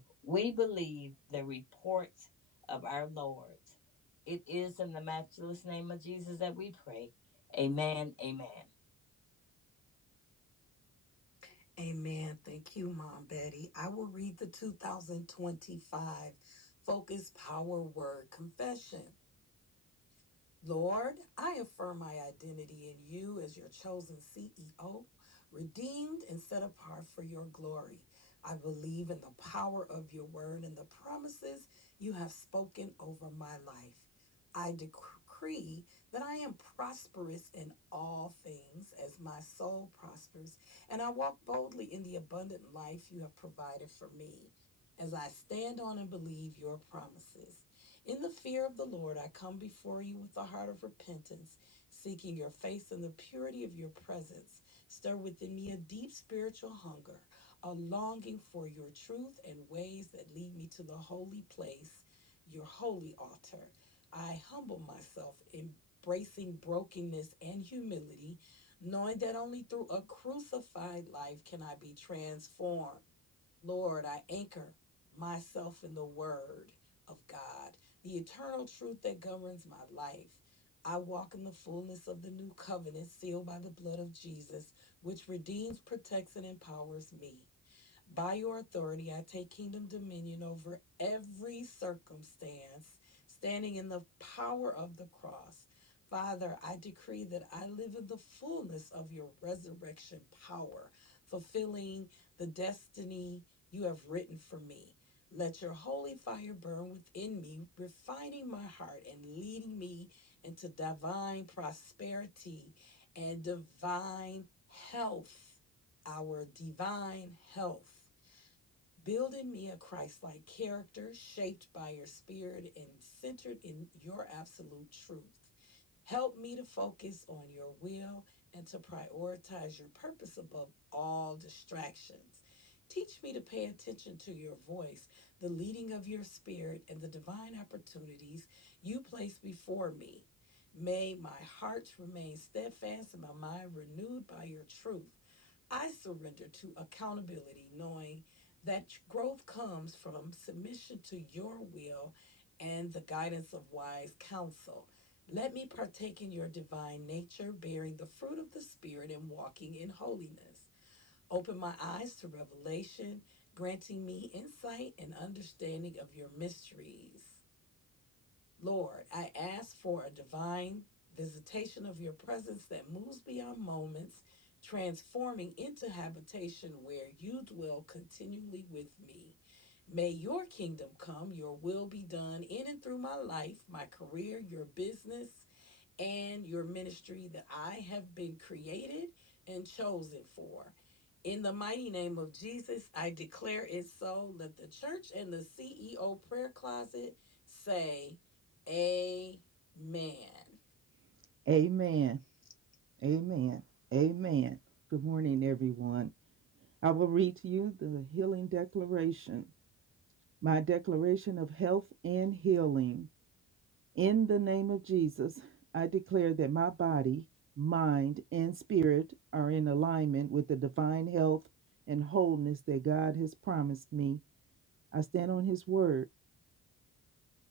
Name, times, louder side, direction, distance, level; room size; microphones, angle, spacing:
voice 1, 0.0-2.1 2.7-3.6 4.3-7.1 7.5-8.6, left 6 dB, 65° left, 1.3 m, -38 dB
voice 2, 11.4-19.1 20.6-34.0 34.5-44.5 45.0-65.8 66.0-73.0 73.6-74.7 75.1-76.7 77.1-80.3 80.8-103.4 103.7-104.9 105.3-115.5 116.0-118.5 119.0-125.3 125.6-128.2 128.5-140.2 140.5-167.3 168.6-190.7 191.2-198.2 198.7-199.4 199.7-200.6, left 3 dB, 40° left, 1.3 m, -43 dB
voice 3, 201.5-202.2 203.0-203.6 203.9-204.6 204.9-206.1 206.8-209.4 210.4-213.1 214.0-215.5 215.7-217.2 217.6-219.1 219.3-221.4 221.9-224.2 224.9-226.0, right 8 dB, 35° right, 0.4 m, -31 dB
2.4 x 2.3 x 2.3 m
hypercardioid pair, 45°, 39 cm